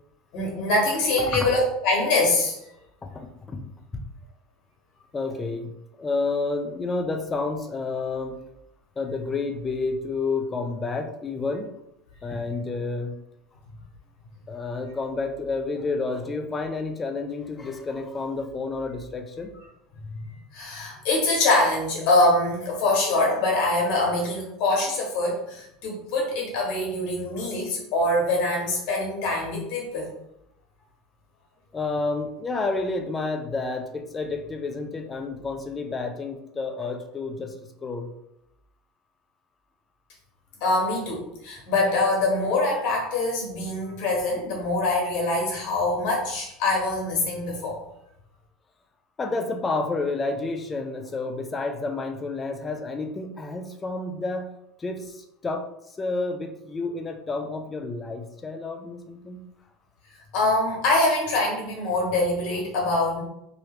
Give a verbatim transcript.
N- nothing same level of kindness. Okay. Uh, you know, that sounds uh, uh, the great way to combat evil and uh, uh, combat to everyday rush. Do you find any challenging to disconnect from the phone or a distraction? It's a challenge, um, for sure, but I'm uh, making a cautious effort to put it away during meals or when I'm spending time with people. Um, yeah, I really admire that. It's addictive, isn't it? I'm constantly batting the urge to just scroll. Uh, me too. But uh, the more I practice being present, the more I realize how much I was missing before. But that's a powerful realization. So, besides the mindfulness, has anything else from the trip stuck uh, with you in a term of your lifestyle or something? Um, I have been trying to be more deliberate about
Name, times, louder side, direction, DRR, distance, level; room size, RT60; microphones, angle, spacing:
voice 1, 0.3-2.6 20.1-20.2 20.5-30.1 40.6-47.8 60.3-63.2, left 2 dB, 65° left, -1 dB, 1.4 m, -24 dB
voice 2, 1.2-1.5 3.0-3.7 3.9-4.1 5.1-5.7 6.0-8.4 9.0-11.7 12.2-13.1 14.5-19.5 31.7-37.5 37.8-38.1 49.2-54.5 54.8-55.7 56.0-59.4, left 3 dB, 20° left, 6 dB, 0.5 m, -30 dB
2.8 x 2.6 x 3.2 m, 0.82 s
supercardioid pair, 110°, 0 cm